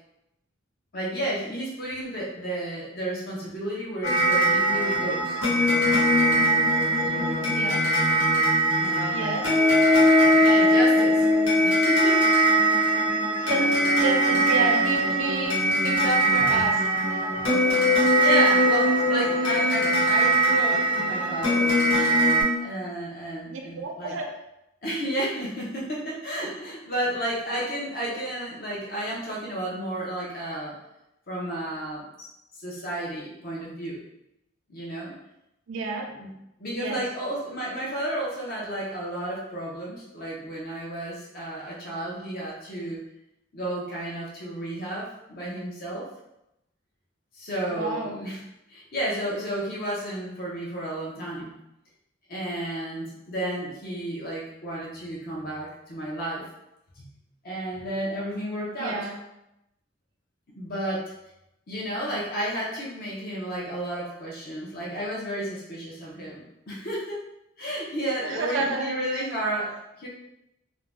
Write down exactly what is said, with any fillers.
like yeah, he's putting the the, the responsibility where, where it really goes. Yeah. Yes. Yeah, justice. Yeah, he he he felt for us. Yeah, well, like I I, I grew up with my father, uh, and Yeah. and like yeah, but like I can I can like I am talking about more like uh from a society point of view, you know, Yeah. because like Yes. also my, my father also had like a lot of problems. Like when I was uh, a child, he had to go kind of to rehab by himself. So Wow. yeah, so so he wasn't for me for a long time, and then he like wanted to come back to my life, and then everything worked out. Yeah. But you know, like I had to make him like a lot of questions. Like I was very suspicious of him. He had re- he really hard he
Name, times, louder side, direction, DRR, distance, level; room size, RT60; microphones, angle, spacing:
voice 1, 0.9-5.4 7.0-7.5 8.8-9.4 9.9-11.3 11.6-12.3 12.6-13.0 13.9-14.0 16.4-16.5 17.4-17.5 17.9-22.3 22.6-24.2 24.8-30.8 31.3-32.3 32.6-34.0 34.7-35.1 36.2-36.3 36.6-43.0 43.5-46.1 47.3-48.4 48.7-51.5 52.3-56.5 57.0-57.1 57.4-59.1 60.5-61.1 61.7-67.3 67.6-70.1, right 1 dB, 45° left, -5 dB, 0.6 m, -32 dB
sound 1, 4.0-22.4, equal, 70° left, 1.1 m, -21 dB
voice 2, 7.5-7.8 9.1-9.4 13.4-13.7 14.0-15.6 15.8-16.8 17.1-17.3 23.5-24.3 35.7-36.1 36.8-37.0 47.7-48.2 58.8-59.2 68.2-69.3, right 3 dB, 70° right, 2 dB, 0.4 m, -30 dB
2.5 x 2.1 x 3.3 m, 0.86 s
head